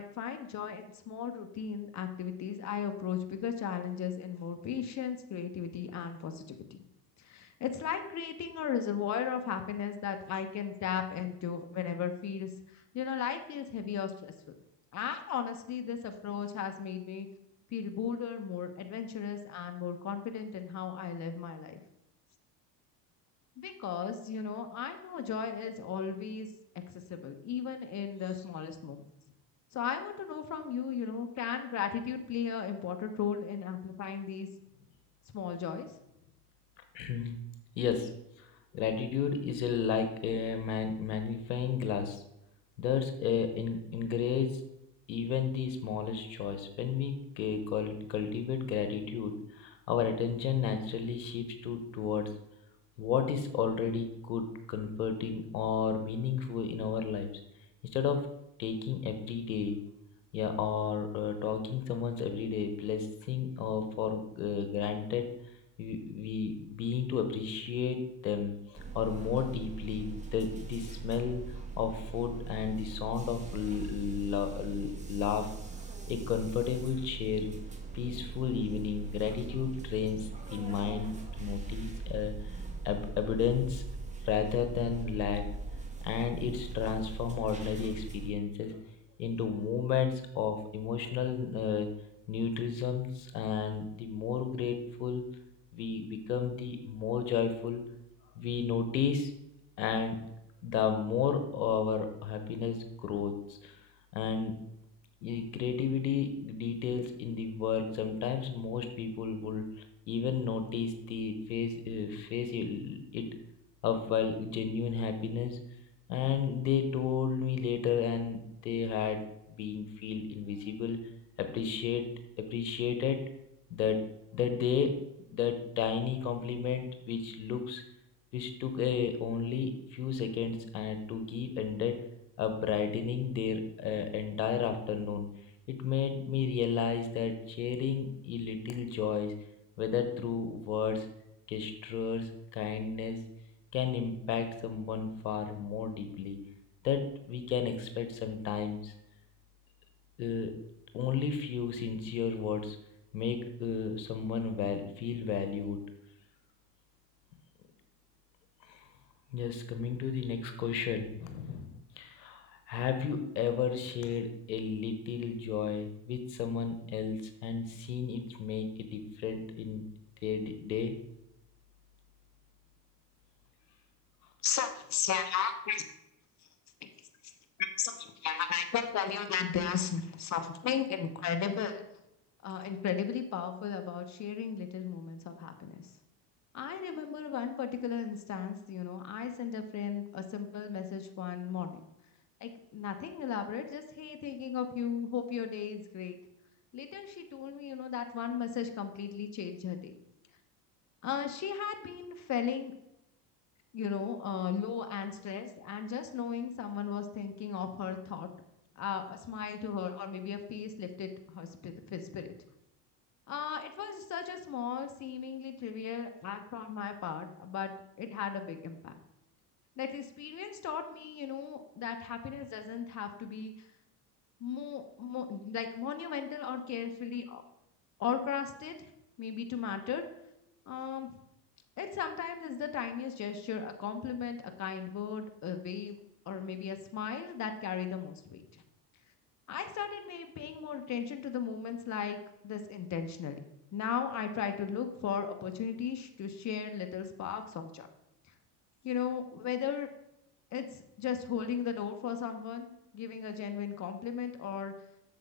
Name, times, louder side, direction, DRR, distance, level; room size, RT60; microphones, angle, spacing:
voice 1, 0.0-6.8 7.2-14.6 14.9-17.3 17.7-21.8 23.6-26.5 26.9-29.0 29.7-34.5 35.3-35.9 174.4-175.9 176.8-176.9 177.2-177.3 177.6-181.8 182.4-185.9 186.5-191.8 192.4-196.2 196.7-200.0 201.0-202.7 203.7-208.3 208.8-212.3 213.3-217.7 218.0-218.9 219.8-223.7 224.4-227.4 228.0-228.9 229.2-230.1 230.7-231.1 231.8-236.0 236.3-238.4 239.5-242.2 242.4-243.4 243.7-247.9 248.8-249.9 250.5-254.7, left 8 dB, 35° left, 7 dB, 1.0 m, -36 dB
voice 2, 36.9-37.4 37.8-38.1 38.4-38.5 38.7-42.2 42.8-44.6 45.1-52.3 53.0-57.3 57.9-58.3 58.6-59.8 60.3-65.3 65.8-71.4 71.8-75.5 76.1-77.5 77.9-83.8 84.2-85.5 86.0-88.8 89.2-91.9 92.3-95.2 95.7-97.8 98.4-99.3 99.8-100.2 100.6-103.8 104.1-104.5 105.2-109.6 110.1-113.3 113.8-115.6 116.1-119.2 119.6-121.0 121.4-122.1 122.4-123.3 123.7-124.0 124.3-125.0 125.3-127.8 128.3-132.0 132.4-135.3 135.7-139.3 139.8-141.1 141.5-143.2 143.7-146.4 146.8-148.9 150.2-150.6 150.9-152.8 153.1-155.8 158.7-158.8 159.3-161.7 162.0-169.8 170.2-170.9, left 7 dB, 85° left, 8 dB, 1.0 m, -33 dB
sound 1, 68.7-88.3, right 4 dB, 15° right, 1.3 m, -41 dB
7.6 x 6.9 x 3.6 m, 0.82 s
hypercardioid pair, 80°, 49 cm